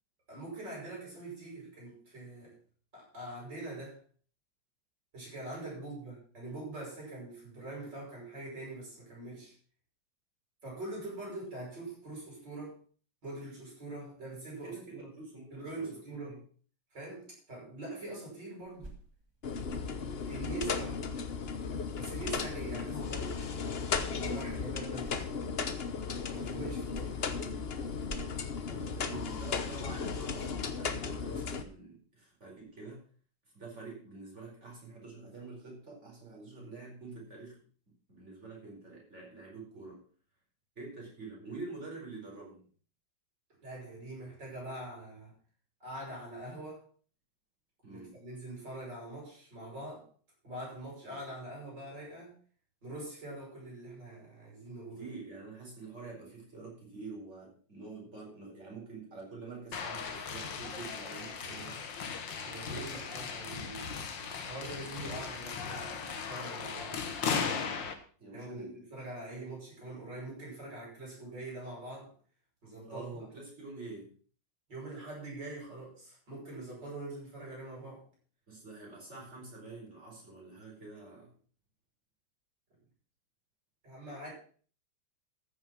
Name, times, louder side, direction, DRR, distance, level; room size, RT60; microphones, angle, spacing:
voice 1, 0.3-2.5 2.9-4.0 5.1-9.5 10.6-12.8 13.2-15.0 15.5-16.4 16.9-18.9 20.3-21.2 21.9-23.7 24.1-25.4 26.3-27.4 43.6-45.3 45.8-46.8 47.9-50.1 50.4-52.4 52.8-55.1 62.4-67.0 68.3-72.1 72.6-73.3 74.7-78.0 83.8-84.3, right 2 dB, 60° right, -4 dB, 8.7 m, -43 dB
voice 2, 14.6-16.4 20.7-20.8 26.6-27.0 28.7-33.0 33.5-40.0 40.8-42.6 47.8-48.1 51.1-51.2 54.9-61.8 68.2-68.8 69.2-69.3 72.8-74.1 78.5-81.3, right 3 dB, 35° right, -3 dB, 5.2 m, -47 dB
sound 1, 18.6-22.0 22.3-25.8 26.7-29.3, right 2 dB, 15° right, 1.8 m, -52 dB
sound 2, 19.4-31.6, left 5 dB, 45° left, 0.9 m, -36 dB
sound 3, 59.7-67.9, left 6 dB, 70° left, 2.0 m, -37 dB
14.0 x 6.5 x 6.1 m, 0.43 s
omnidirectional pair, 2.2 m